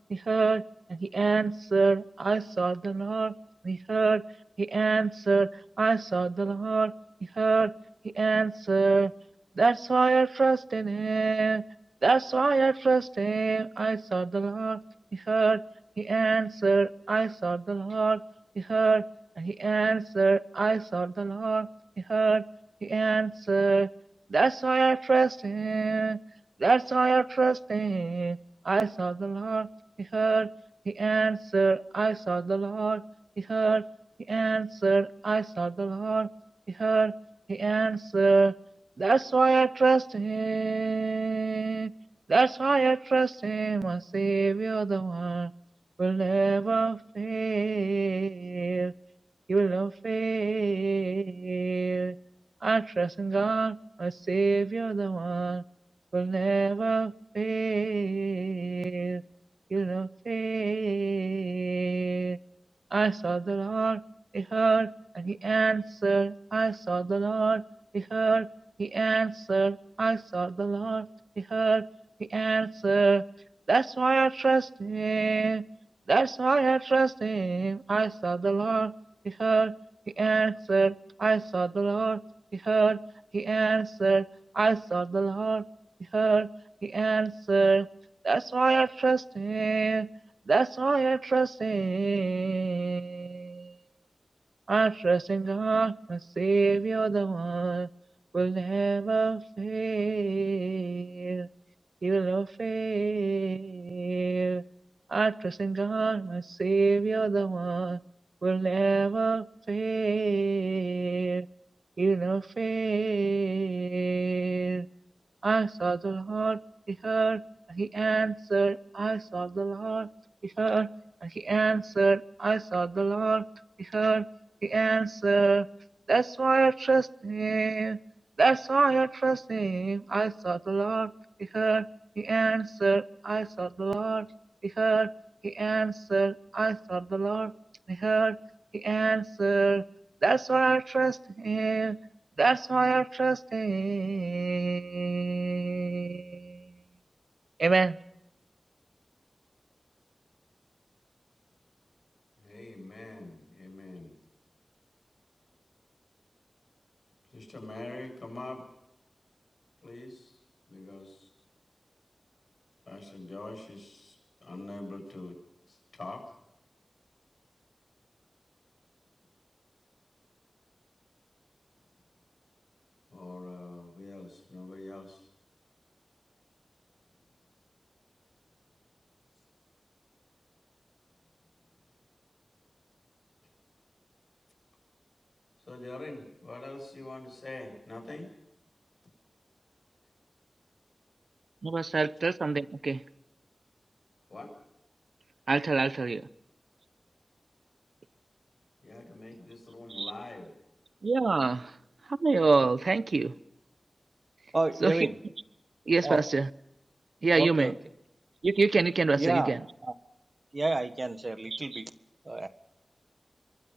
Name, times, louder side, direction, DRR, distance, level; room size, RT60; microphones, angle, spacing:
voice 1, 0.1-0.6 0.9-3.4 3.6-4.2 4.6-5.5 5.8-6.9 7.4-7.7 8.0-9.1 9.6-11.7 12.0-14.8 15.1-15.6 16.0-18.2 18.6-19.1 19.4-21.7 22.0-22.5 22.8-23.9 24.3-26.2 26.6-28.4 28.6-29.7 30.0-30.5 30.9-33.0 33.4-33.9 34.3-36.3 36.8-37.2 37.5-38.5 39.0-41.9 42.3-45.5 46.0-48.9 49.5-52.1 52.6-55.6 56.1-59.2 59.7-62.4 62.9-64.0 64.3-67.6 67.9-68.5 68.8-71.1 71.4-71.9 72.2-73.2 73.7-75.7 76.1-78.9 79.2-79.7 80.2-82.2 82.5-83.0 83.3-84.3 84.5-85.7 86.1-86.5 86.8-87.9 88.2-90.1 90.5-93.7 94.7-97.9 98.3-101.5 102.0-104.6 105.1-108.0 108.4-111.5 112.0-114.9 115.4-116.6 116.9-117.4 117.7-120.1 120.4-120.9 121.2-123.5 123.8-124.3 124.6-125.7 126.1-128.0 128.4-131.1 131.4-131.9 132.2-134.3 134.6-135.1 135.4-137.5 137.9-138.4 138.7-139.8 140.2-142.0 142.4-146.7 147.6-148.0 191.6-193.0 195.5-196.3 199.9-200.1 201.0-201.7 202.2-203.3 204.8-205.0 205.9-206.5 207.2-207.7 208.4-209.6 211.5-211.8, right 4 dB, 80° right, 16 dB, 0.7 m, -26 dB
voice 2, 152.4-154.1 157.3-158.6 159.8-161.3 162.9-165.4 165.7-166.4 173.1-175.3 185.7-188.3 194.3-194.5 198.8-200.5, left 2 dB, 65° left, 4 dB, 7.8 m, -44 dB
voice 3, 204.5-205.2 206.0-206.2 207.3-207.7 209.2-209.5 209.8-209.9 210.5-211.8 212.2-212.5, right 2 dB, 55° right, 10 dB, 1.4 m, -30 dB
26.5 x 23.0 x 5.6 m, 0.86 s
wide cardioid pair, 45°, 0 cm